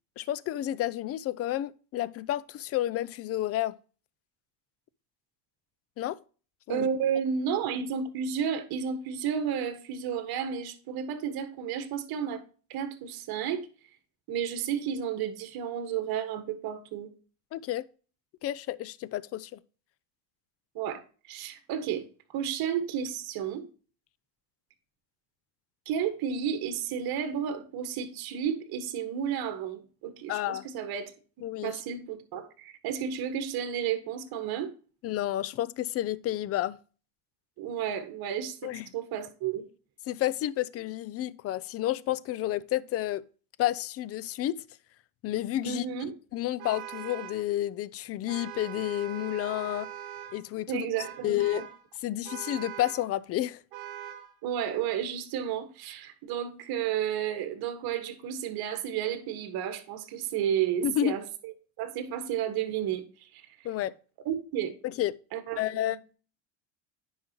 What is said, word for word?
Je pense qu'aux États-Unis, ils sont quand même la plupart tous sur le même fuseau horaire, non? Ou- Euh, non, ils ont plusieurs, ils ont plusieurs euh, fuseaux horaires, mais je pourrais pas te dire combien. Je pense qu'il y en a quatre ou cinq, mais je sais qu'ils ont de différents horaires un peu partout. Ok, ok, je n'étais pas trop sûre. Ouais. Ok, prochaine question. Quel pays est célèbre pour ses tulipes et ses moulins à vent? Ok, je pense que Ah, ça va être oui. facile pour toi. Est-ce que tu veux que je te donne les réponses quand même? Non, je pense que c'est les Pays-Bas. Ouais, ouais, c'était Ouais. trop facile. C'est facile parce que j'y vis, quoi. Sinon, je pense que j'aurais peut-être euh, pas su de suite. Mais vu que j'y vis, Mhm, tout le monde parle toujours des, des tulipes et des moulins et tout et tout. Donc, c'est exactement. c'est difficile de pas s'en rappeler. Ouais, ouais, justement. Donc, euh, donc ouais, du coup, c'est bien, c'est bien les Pays-Bas. Je pense que c'est, c'est assez, assez facile à deviner. Ouais. Ok. Ok. Euh, Euh,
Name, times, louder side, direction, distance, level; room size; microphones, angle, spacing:
voice 1, 0.2-3.7 6.0-6.2 6.7-6.9 17.5-17.9 18.4-19.6 30.3-30.7 31.4-31.8 35.0-36.8 38.6-38.9 40.1-43.2 43.6-44.6 45.2-45.8 46.3-49.9 50.3-50.9 51.2-51.7 52.0-53.6 60.8-61.2 63.6-63.9 64.8-65.2 65.6-66.0, left 13 dB, 35° left, 0.4 m, -30 dB
voice 2, 6.7-12.4 12.7-13.7 14.3-17.1 20.7-21.0 21.3-22.0 22.3-23.7 25.8-31.1 31.4-34.7 37.6-39.6 45.6-46.1 50.7-51.6 54.4-61.5 61.8-63.5 64.2-64.7 65.3-66.2, right 8 dB, 60° right, 1.6 m, -32 dB
Vehicle horn car horn honking, 46.6-47.5 48.3-50.4 51.0-51.8 52.2-53.1 53.7-54.3, right 11 dB, 85° right, 1.2 m, -42 dB
9.5 x 5.5 x 2.9 m
supercardioid pair, 115°, 42 cm